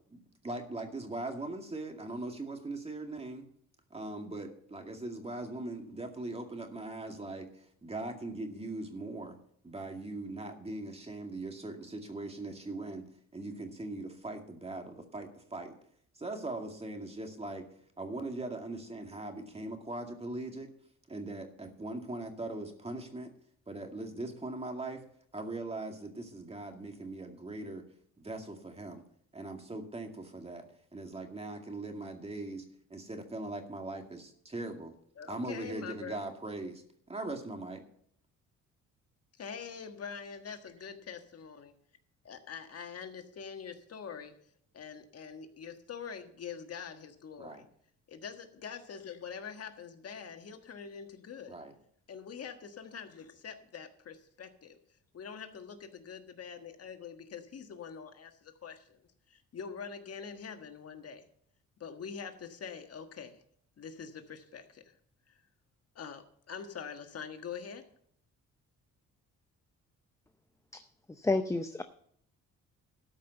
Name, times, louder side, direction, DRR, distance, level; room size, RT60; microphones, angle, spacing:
voice 1, 0.1-3.4 3.9-9.4 9.6-13.0 13.3-15.7 16.2-17.6 18.0-20.7 21.1-23.3 23.7-25.0 25.3-27.8 28.2-29.0 29.3-30.7 30.9-32.6 32.9-34.9 35.3-36.8 37.1-37.8 47.4-47.6 51.5-51.7, right 2 dB, 20° right, 4 dB, 2.1 m, -40 dB
voice 2, 35.2-36.2 39.4-41.7 42.2-44.4 44.7-47.6 48.1-51.6 52.1-54.8 55.1-59.0 59.3-61.3 61.8-63.4 63.8-64.9 65.3-65.4 65.9-67.9, left 6 dB, 55° left, 6 dB, 1.5 m, -44 dB
voice 3, 71.1-71.8, left 2 dB, 10° left, 9 dB, 0.6 m, -30 dB
13.0 x 5.5 x 7.9 m, 0.64 s
cardioid pair, 90°, 30 cm